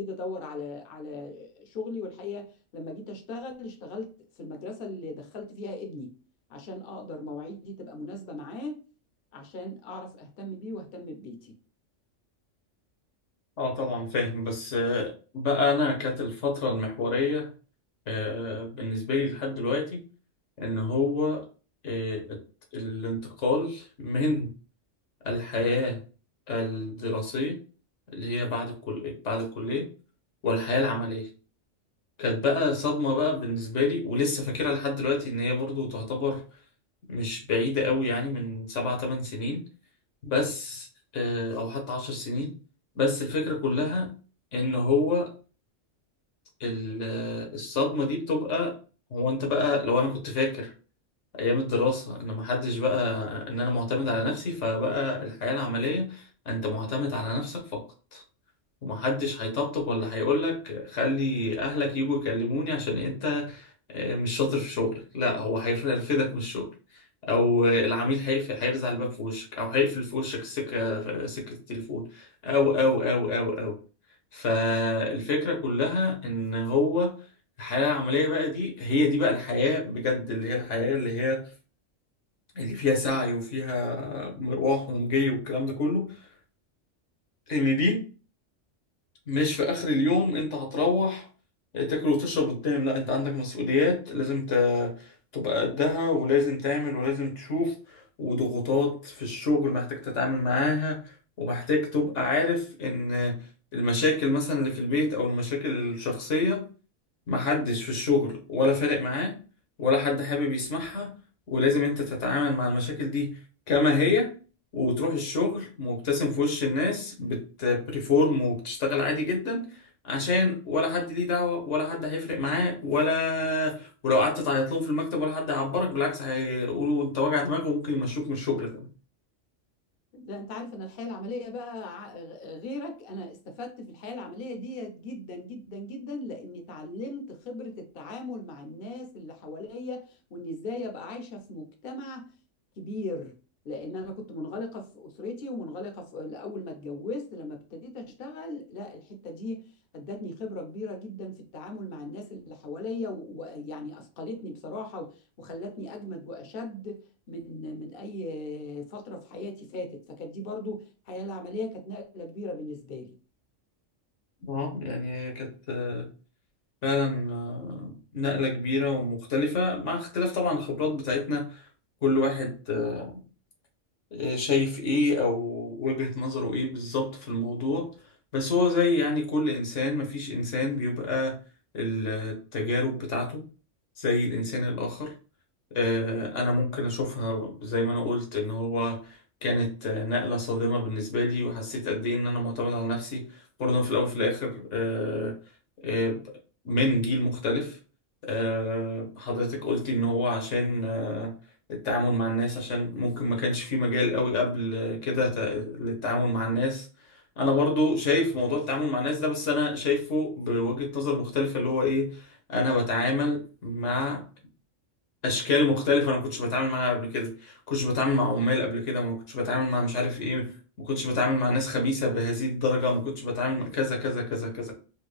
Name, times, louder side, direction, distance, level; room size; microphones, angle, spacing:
voice 1, 0.0-4.1 4.4-6.1 6.5-8.8 9.3-11.5 130.1-142.3 142.8-143.4 143.6-149.6 149.9-163.1, left 2 dB, 55° left, 0.8 m, -38 dB
voice 2, 13.6-17.5 18.1-20.0 20.6-21.4 21.8-22.4 22.7-24.5 25.2-26.0 26.5-27.6 28.1-29.9 30.4-31.3 32.2-36.4 37.1-39.6 40.2-40.9 41.1-42.5 43.0-44.1 44.5-45.3 46.6-48.7 49.1-50.7 51.3-57.8 58.1-58.2 58.8-66.7 67.3-73.8 74.3-77.1 77.6-81.4 82.5-86.2 87.5-88.0 89.3-91.3 91.7-103.4 103.7-106.6 107.3-109.3 109.8-111.1 111.5-113.4 113.7-114.3 114.7-128.7 164.5-166.1 166.8-171.6 172.0-173.2 174.1-177.9 178.3-181.4 181.7-183.4 184.0-185.1 185.7-195.3 195.8-196.2 196.6-197.8 198.2-201.3 201.7-206.9 207.4-214.2 215.2-224.7, left 2 dB, 75° left, 1.4 m, -27 dB
4.3 x 2.2 x 3.3 m
omnidirectional pair, 1.3 m